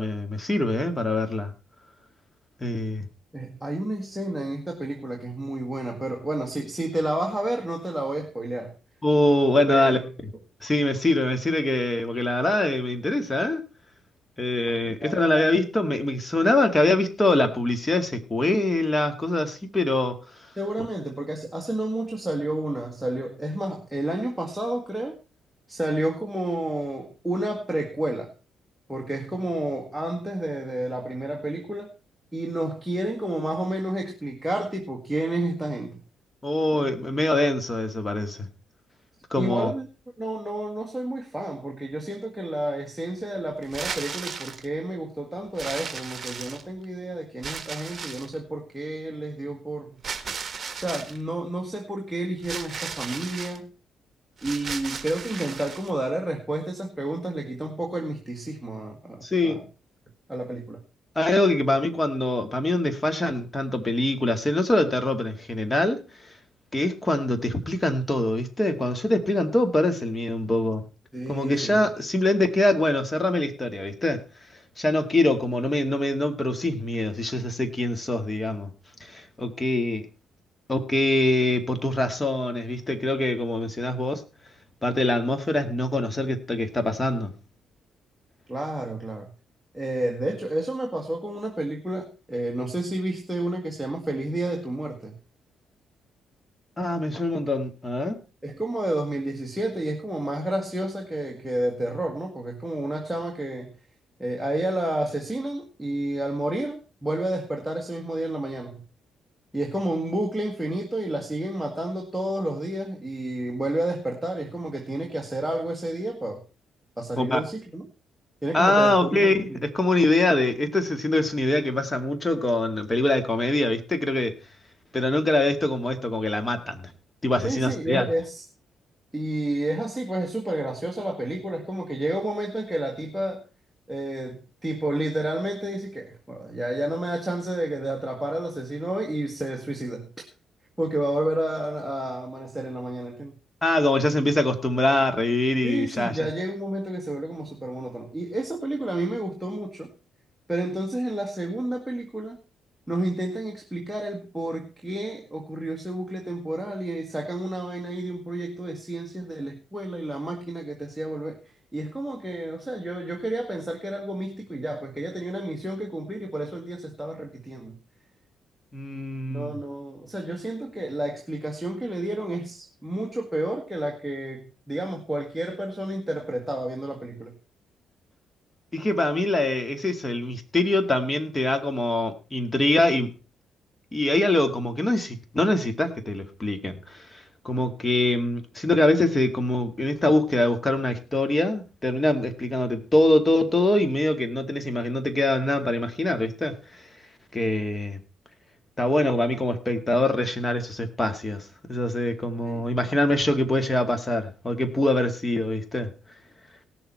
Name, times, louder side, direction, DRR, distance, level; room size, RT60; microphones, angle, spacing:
voice 1, 0.0-1.5 2.6-3.1 9.0-10.0 10.6-13.6 14.4-20.2 36.4-38.5 39.3-39.7 59.2-59.6 61.2-66.0 66.7-70.9 71.3-74.2 74.8-78.7 79.0-80.1 80.7-84.2 84.8-87.3 96.8-98.2 117.2-117.4 118.5-124.3 124.9-126.8 127.2-128.1 143.6-146.3 168.7-169.6 178.7-183.1 183.9-196.8 197.3-198.0 198.8-205.9, left 1 dB, 20° left, 7 dB, 2.3 m, -24 dB
voice 2, 3.3-8.7 9.7-10.1 14.9-15.2 20.6-25.2 25.7-28.3 28.9-31.9 32.3-36.0 36.7-37.0 39.4-39.9 40.2-50.0 50.8-53.7 54.4-59.6 60.3-60.8 71.1-71.8 88.5-89.3 89.7-95.2 98.4-103.7 104.2-108.8 109.5-116.4 117.0-117.9 118.4-119.6 127.4-128.4 129.1-133.5 133.9-140.1 140.8-143.3 145.6-149.9 150.5-152.4 152.9-161.4 161.7-167.8 169.3-177.4 202.4-202.6, right 1 dB, 5° right, 0 dB, 1.9 m, -30 dB
sound 1, 43.6-44.7 45.6-46.8 47.4-48.4 50.0-51.2 52.4-53.6 54.4-55.9, right 6 dB, 40° right, 1.5 m, -35 dB
18.0 x 7.1 x 4.4 m, 0.33 s
cardioid pair, 90°, 0 cm